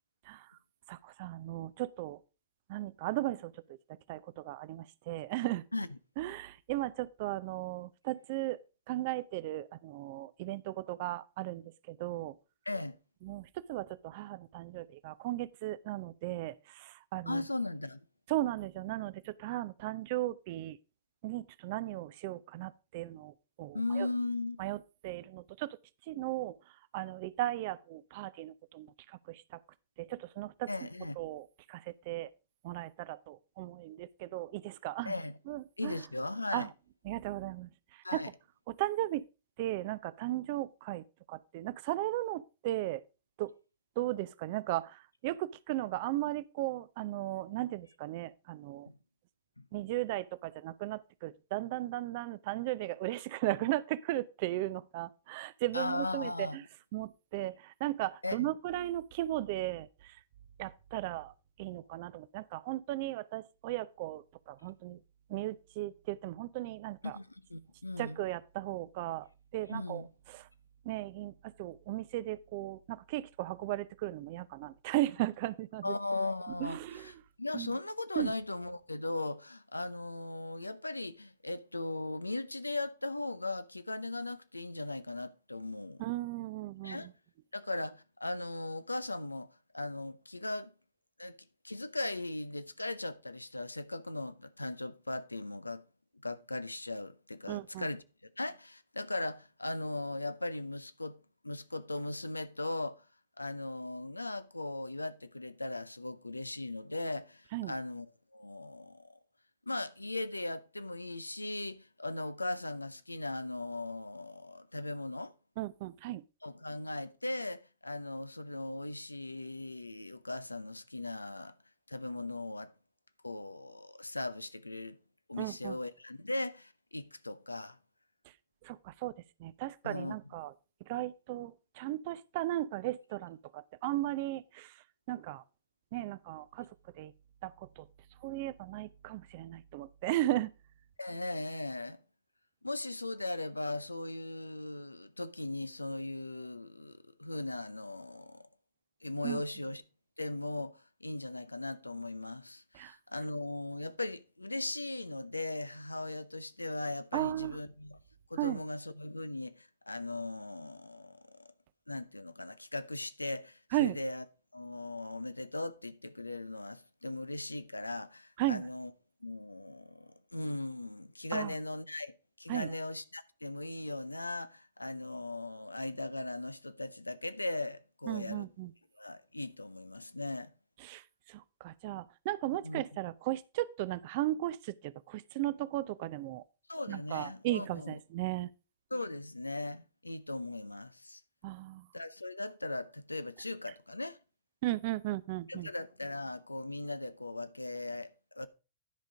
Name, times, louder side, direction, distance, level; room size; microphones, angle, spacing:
voice 1, 0.9-2.2 2.7-3.5 4.1-5.6 6.2-8.6 8.9-11.6 11.9-12.3 13.3-16.5 17.1-17.4 18.3-20.8 21.2-23.3 23.6-24.1 24.6-24.8 25.0-25.7 26.1-26.5 26.9-28.9 30.0-30.7 31.2-31.4 31.7-31.8 32.1-32.3 32.6-35.1 35.5-35.9 36.5-36.7 37.1-37.7 38.1-38.2 38.8-39.2 39.6-41.0 41.3-43.0 43.4-43.5 44.0-44.9 45.2-48.9 49.7-56.5 56.9-57.5 57.8-59.9 60.6-61.3 61.6-64.2 64.5-65.0 65.3-67.0 68.0-69.2 69.5-70.0 70.9-71.3 71.6-75.9 76.6-77.0 77.5-77.7 78.2-78.3 86.0-87.0 97.5-97.8 107.5-107.7 115.6-116.2 125.4-125.7 128.7-128.8 129.0-129.1 129.4-130.5 130.9-131.5 131.8-134.7 135.1-135.4 135.9-136.7 137.0-137.1 137.4-137.5 138.2-140.5 149.2-149.4 152.8-152.9 157.1-157.5 158.4-158.6 163.7-164.0 168.4-168.6 171.3-171.5 172.5-172.7 178.1-178.7 180.9-181.0 181.6-184.6 184.8-186.4 186.9-188.5 191.4-191.8 194.6-195.7, right 16 dB, 50° right, 0.5 m, -35 dB
voice 2, 12.7-13.0 17.3-18.0 23.7-24.6 30.7-31.2 35.0-35.4 35.8-36.7 38.0-38.3 48.9-49.0 49.6-49.7 55.7-56.6 58.2-58.5 67.0-68.2 69.7-70.1 75.8-86.0 86.8-87.1 87.5-90.7 91.2-91.4 91.6-95.8 96.2-101.2 101.4-103.1 103.4-109.2 109.7-115.3 116.4-121.5 121.9-122.7 123.2-125.0 125.3-127.8 129.8-130.3 141.0-142.0 142.6-148.5 149.0-149.8 150.2-158.0 158.3-161.5 161.9-164.3 164.5-168.9 169.2-178.5 179.0-180.5 182.6-182.8 186.7-188.0 188.9-191.2 191.9-194.2 195.5-198.5, left 2 dB, 90° left, 0.5 m, -38 dB
10.5 x 5.2 x 4.9 m
figure-of-eight pair, 100°, 0 cm